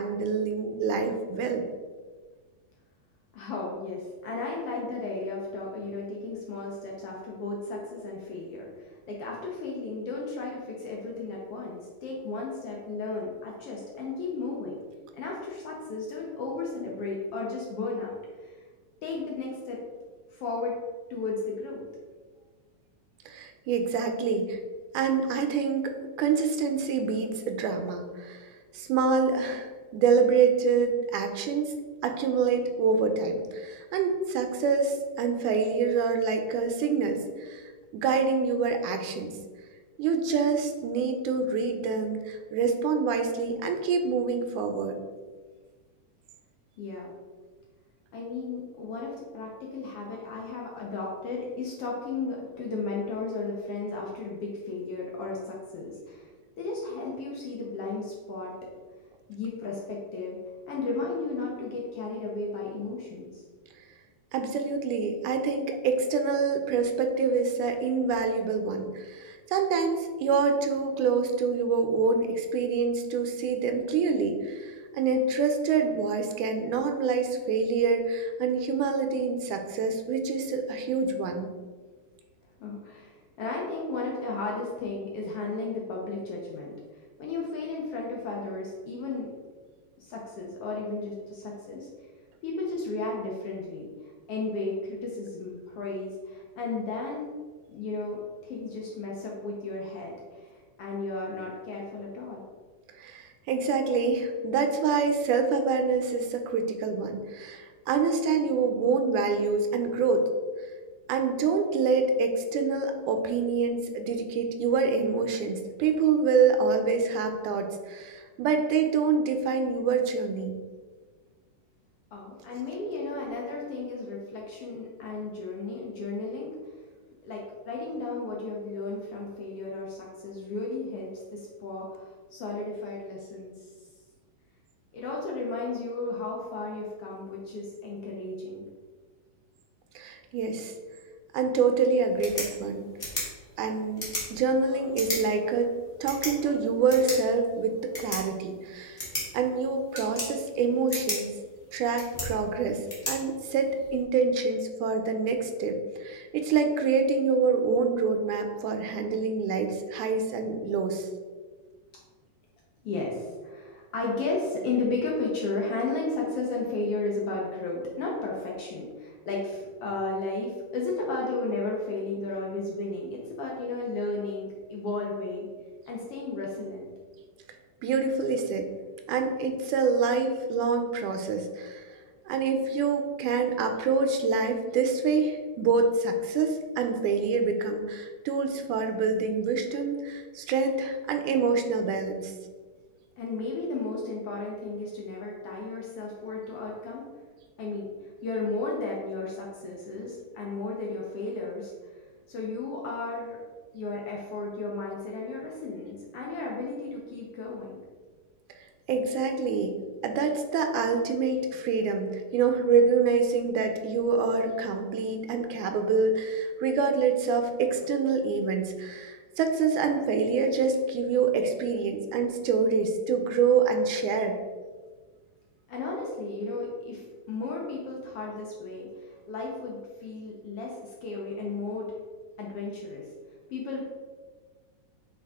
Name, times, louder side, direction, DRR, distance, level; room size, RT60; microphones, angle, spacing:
voice 1, 0.0-1.6 23.3-24.6 24.9-28.4 28.7-31.7 32.0-39.3 40.0-45.0 64.3-81.5 103.0-110.3 111.1-120.6 140.0-140.7 141.3-142.9 143.6-144.0 144.3-145.7 146.0-149.0 149.3-151.3 151.7-161.1 177.8-178.7 179.1-181.8 182.3-192.3 208.9-209.7 210.0-224.4, right 5 dB, 80° right, 6 dB, 2.1 m, -26 dB
voice 2, 3.3-14.8 15.2-18.1 18.4-18.6 19.0-19.8 20.3-20.8 21.1-21.9 46.8-47.1 48.1-56.3 56.6-58.5 59.3-60.4 60.7-63.4 82.6-86.7 87.2-89.3 90.0-91.9 92.4-93.9 94.3-97.3 97.7-102.4 122.1-126.6 127.2-130.0 130.2-133.7 134.9-138.6 162.8-175.5 175.9-176.9 193.2-197.1 197.6-197.9 198.2-201.7 202.3-203.4 203.7-207.8 225.7-231.9 232.4-233.0 233.5-233.8, left 3 dB, 75° left, -2 dB, 1.4 m, -34 dB
sound 1, 142.0-154.0, left 1 dB, 35° left, 1.1 m, -38 dB
7.5 x 3.5 x 3.6 m, 1.4 s
omnidirectional pair, 3.7 m